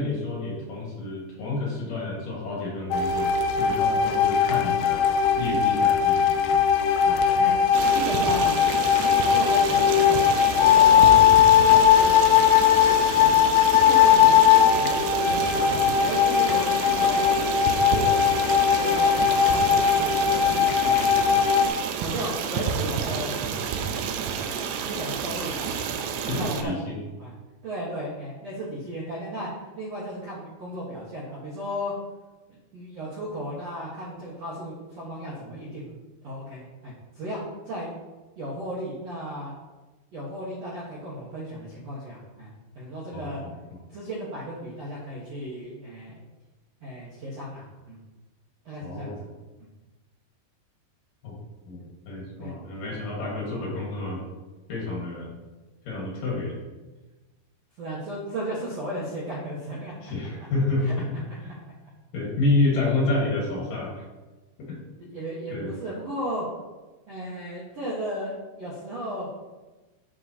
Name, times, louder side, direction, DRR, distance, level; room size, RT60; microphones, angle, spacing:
voice 1, 0.0-5.1 5.4-6.7 7.0-7.3 26.3-27.0 43.1-43.8 48.8-49.2 51.2-51.4 51.7-54.2 54.7-55.3 55.8-56.6 60.0-61.1 61.4-61.6 62.1-63.9 64.6-64.8 65.5-65.7, left 2 dB, 60° left, -3 dB, 2.9 m, -29 dB
sound 1, 2.9-21.7, left 8 dB, 80° left, 2.5 m, -19 dB
Stream, 7.7-26.6, right 7 dB, 85° right, 2.9 m, -30 dB
voice 2, 7.9-8.6 9.3-10.3 10.6-11.1 11.6-12.2 13.1-13.3 13.8-14.4 14.6-17.3 17.7-21.2 21.7-23.3 24.8-26.7 27.2-27.3 27.6-31.9 32.7-35.9 36.2-37.9 38.4-39.5 40.1-42.5 42.7-43.4 43.9-46.2 46.8-48.0 48.7-49.3 52.4-52.5 57.8-59.9 60.8-60.9 61.2-61.4 65.0-66.5 67.1-69.3, right 1 dB, 60° right, -6 dB, 1.8 m, -35 dB
11.0 x 7.5 x 2.9 m, 1.2 s
omnidirectional pair, 4.9 m